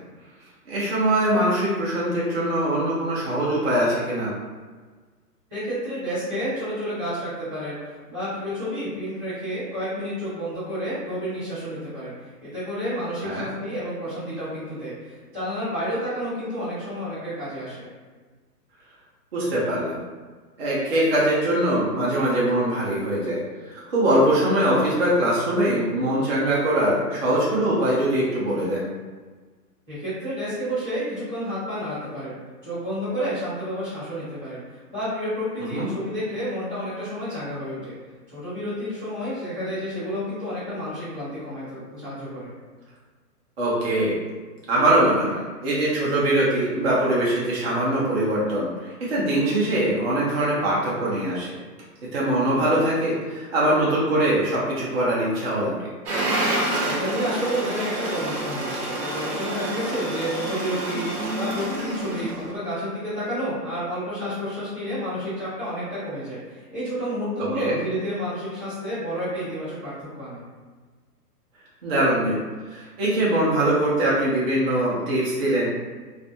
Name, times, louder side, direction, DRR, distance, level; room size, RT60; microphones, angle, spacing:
voice 1, 0.7-4.3 13.2-13.5 19.3-20.0 20.6-28.9 35.7-35.9 43.6-44.2 44.7-51.6 52.1-55.9 67.6-67.7 71.8-72.4 72.7-75.7, right 1 dB, 40° right, -7 dB, 0.5 m, -22 dB
voice 2, 5.5-17.9 29.9-37.9 38.3-42.5 56.9-70.4, equal, 5° right, -17 dB, 0.8 m, -30 dB
sound 1, 56.1-62.5, right 1 dB, 65° right, 0.8 m, -28 dB
2.4 x 2.2 x 2.6 m, 1.4 s
hypercardioid pair, 165°, 49 cm